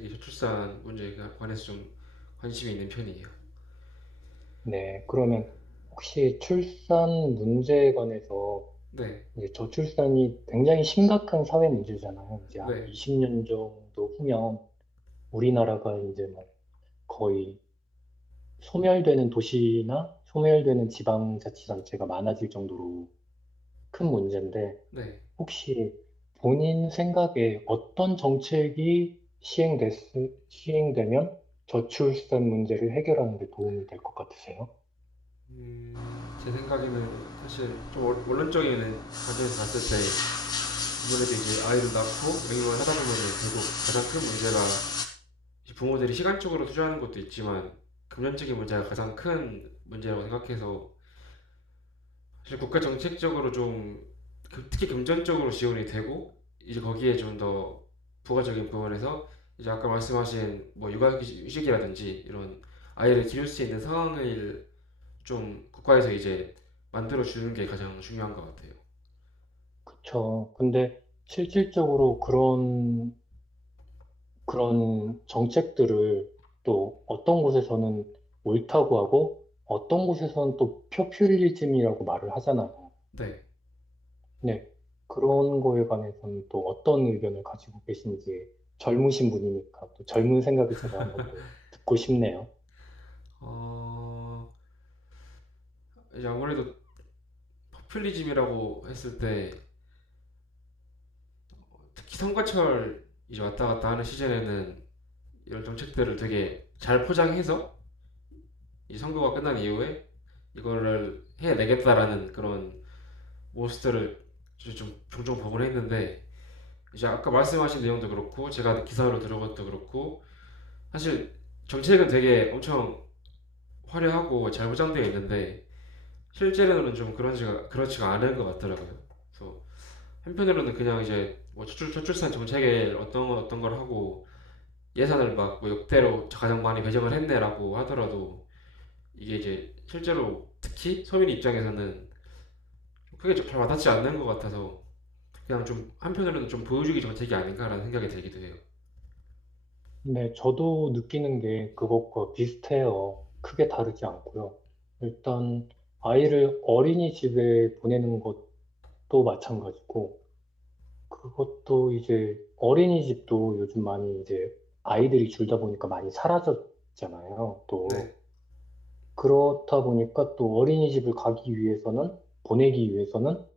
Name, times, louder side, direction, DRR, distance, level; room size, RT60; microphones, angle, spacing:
voice 1, 0.0-1.8 2.4-3.3 8.9-9.2 12.6-12.9 24.9-25.1 35.5-40.1 41.0-44.8 45.8-47.7 48.2-50.8 52.5-54.0 54.5-56.2 56.6-57.7 58.3-59.2 59.6-62.5 63.0-64.6 65.3-65.6 65.8-66.4 66.9-68.5 83.1-83.3 90.8-90.9 91.3-91.5 93.4-94.4 96.1-96.7 97.9-99.5 102.1-102.9 103.3-104.7 105.5-106.5 106.8-107.6 108.9-109.9 110.5-111.1 111.4-112.7 113.5-114.1 114.6-116.1 116.9-120.1 120.9-121.2 121.7-122.9 123.9-125.5 126.3-129.0 129.4-129.5 129.8-129.9 130.3-131.3 131.6-134.2 135.0-138.4 139.2-139.6 139.9-140.4 140.8-142.0 143.2-144.7 145.5-148.5 167.8-168.0, left 2 dB, 85° left, 2 dB, 2.3 m, -28 dB
voice 2, 4.6-5.5 6.0-8.6 9.4-13.7 14.0-14.6 15.3-16.4 17.1-17.5 18.6-20.1 20.3-21.4 21.7-23.1 23.9-24.7 25.5-25.9 26.4-29.1 29.4-31.3 31.7-33.8 34.2-34.7 70.0-70.9 71.3-73.1 74.5-76.2 76.6-78.0 78.4-79.3 79.7-82.9 84.4-84.6 85.1-87.6 87.9-88.4 88.8-91.4 91.9-92.5 150.0-153.1 153.4-154.5 155.0-155.6 156.0-158.3 159.1-160.1 161.4-164.5 164.8-166.6 167.0-168.1 169.2-172.1 172.4-173.4, equal, ahead, 10 dB, 0.7 m, -26 dB
sound 1, 35.9-45.0, left 4 dB, 20° left, 1.1 m, -33 dB
15.0 x 10.5 x 3.5 m, 0.37 s
head